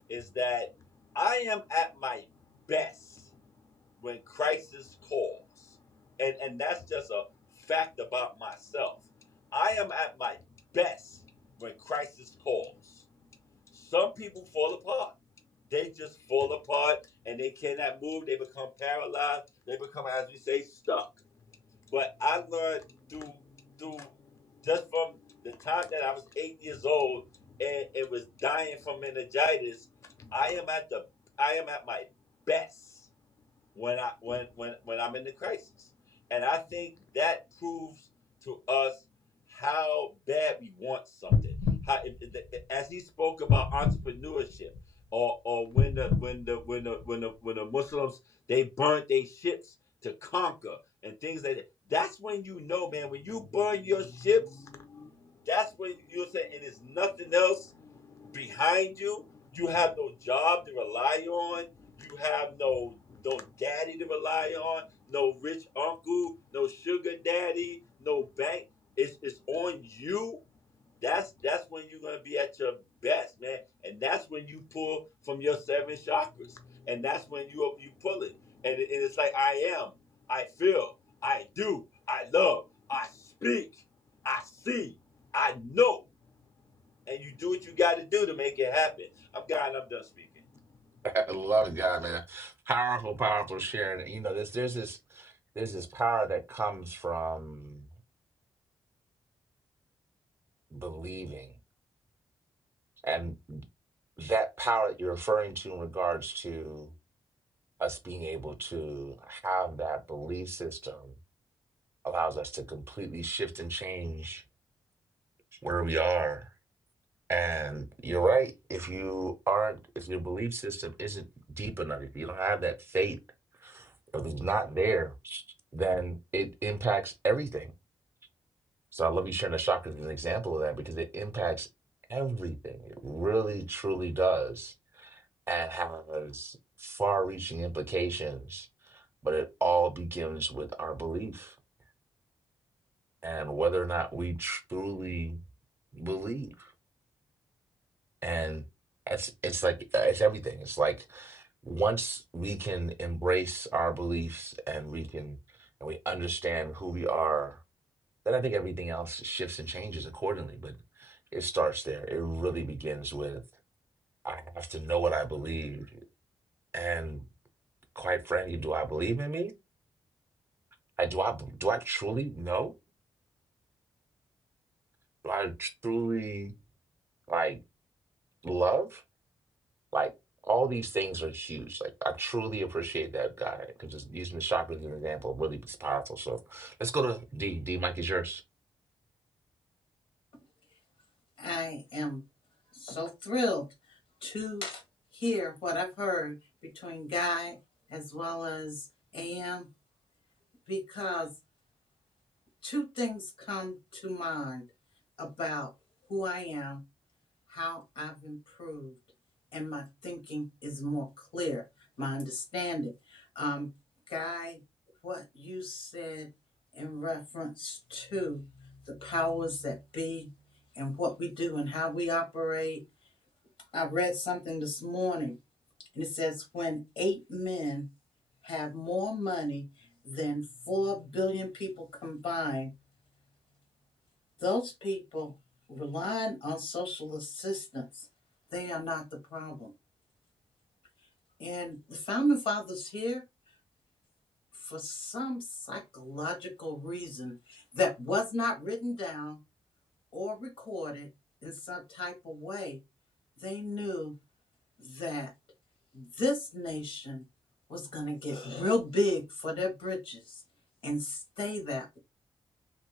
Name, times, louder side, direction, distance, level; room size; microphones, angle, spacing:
voice 1, 0.1-0.7 1.1-2.2 2.7-3.2 4.0-5.4 6.2-7.2 7.7-8.9 9.5-10.4 10.7-11.2 11.6-12.7 13.7-15.1 15.7-17.0 17.3-19.4 19.7-21.1 21.9-22.8 23.1-23.3 23.8-24.1 24.6-25.1 25.4-27.2 27.6-29.8 30.2-31.0 31.4-32.0 32.5-32.7 33.8-35.6 36.3-37.9 38.4-38.9 39.5-41.5 41.8-42.4 42.7-44.7 45.1-48.1 48.5-49.6 50.0-50.8 51.0-51.6 51.9-55.1 55.5-59.2 59.5-61.7 62.0-62.9 63.2-64.8 65.1-67.8 68.0-68.6 69.0-70.4 71.0-72.7 73.0-75.0 75.2-76.6 76.9-78.3 78.6-79.9 80.3-80.9 81.2-81.8 82.1-82.6 82.9-83.6 84.2-84.9 85.3-86.0 87.1-90.3, left 5 dB, 35° left, 0.4 m, -31 dB
sound 1, 41.3-42.9 43.4-45.0 45.7-47.4 47.9-48.0, left 6 dB, 70° left, 0.8 m, -29 dB
voice 2, 91.0-97.8 100.7-101.5 103.0-103.6 104.2-106.9 107.8-111.1 112.0-114.4 115.6-116.5 117.3-121.3 121.6-123.2 123.6-125.4 125.7-127.7 128.9-131.7 132.1-135.2 135.5-141.6 143.2-145.4 145.9-146.7 148.2-148.6 149.1-157.6 158.3-160.7 161.0-163.4 164.2-165.9 166.7-167.2 168.0-169.5 171.0-172.7 175.2-176.5 177.3-177.6 178.4-179.0 179.9-180.1 180.4-188.4, right 3 dB, 25° right, 0.5 m, -32 dB
voice 3, 191.4-192.2 192.7-194.8 195.1-196.3 196.7-197.6 197.9-198.9 199.1-199.7 200.7-201.3 202.6-204.6 205.2-205.7 206.1-206.8 207.5-208.9 209.5-211.6 212.0-213.7 214.1-214.6 215.0-216.3 216.7-220.3 220.7-222.8 223.7-225.3 225.9-227.9 228.4-232.7 234.4-235.3 235.7-238.1 238.5-239.0 239.3-239.7 241.4-243.2 244.5-249.4 250.1-251.1 251.4-252.8 253.4-254.1 254.8-255.3 255.9-257.2 257.7-260.4 260.8-262.0, left 2 dB, 85° left, 1.1 m, -34 dB
3.0 x 2.7 x 3.0 m
wide cardioid pair, 130°, 9 cm